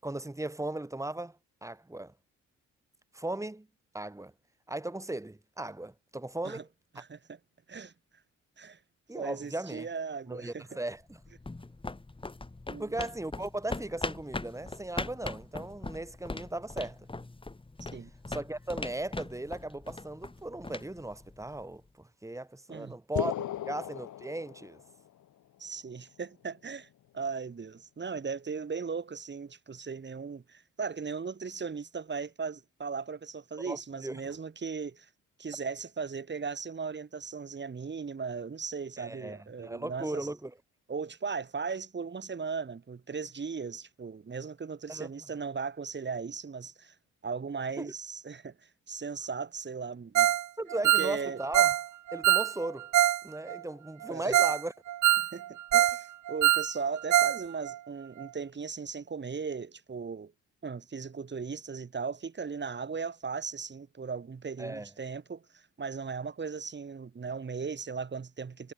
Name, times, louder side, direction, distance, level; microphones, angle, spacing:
voice 1, 0.0-2.1 3.1-3.7 3.9-4.3 4.7-6.7 9.1-9.9 10.3-11.2 12.8-17.1 18.3-23.3 23.7-24.8 33.6-34.3 39.0-40.5 44.9-45.1 47.8-47.9 50.6-51.8 52.1-52.9 53.2-54.7 64.6-64.9, right 2 dB, 10° right, 5.6 m, -37 dB
voice 2, 7.0-7.4 7.7-7.9 8.6-8.8 9.2-10.6 12.7-12.9 17.8-18.1 22.7-23.0 25.6-26.9 27.1-35.1 35.4-40.3 40.9-47.0 47.2-48.6 48.9-50.3 51.0-51.4 54.1-54.4 55.2-60.3 60.6-68.7, right 5 dB, 35° right, 7.0 m, -37 dB
sound 1, 11.0-21.8, left 2 dB, 15° left, 4.4 m, -41 dB
sound 2, 23.2-25.1, left 12 dB, 75° left, 4.3 m, -36 dB
Ringtone, 50.1-50.4 50.7-53.2 53.5-53.6 54.0-54.1 54.3-54.6 54.9-56.0 56.3-57.4 57.7-57.8 58.2-58.3, right 12 dB, 70° right, 2.3 m, -24 dB
cardioid pair, 90°, 30 cm